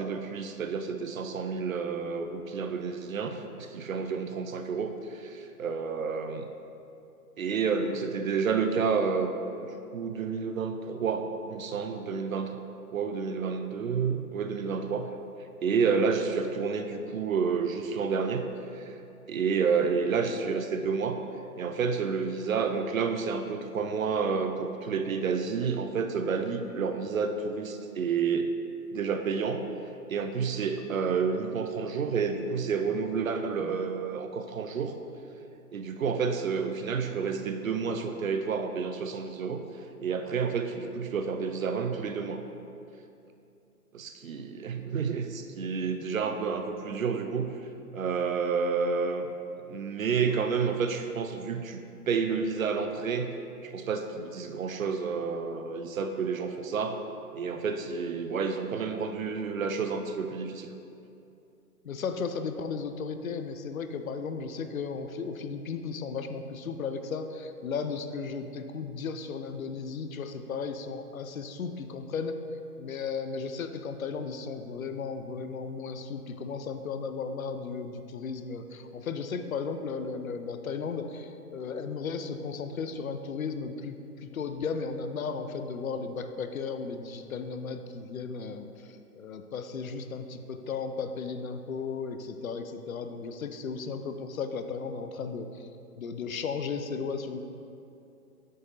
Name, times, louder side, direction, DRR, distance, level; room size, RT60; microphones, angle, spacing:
voice 1, 0.0-6.5 7.4-9.3 9.7-12.6 12.9-15.1 15.6-19.0 19.3-21.2 21.6-28.5 28.9-29.7 30.1-34.9 35.7-42.4 43.9-47.5 47.9-49.3 49.6-51.8 52.1-53.4 53.6-57.0 57.3-60.7, right 5 dB, 60° right, 6 dB, 0.5 m, -30 dB
voice 2, 61.8-72.4 72.8-95.7 96.0-97.4, left 5 dB, 65° left, 8 dB, 0.5 m, -35 dB
9.5 x 3.8 x 2.7 m, 2.7 s
figure-of-eight pair, 130°, 46 cm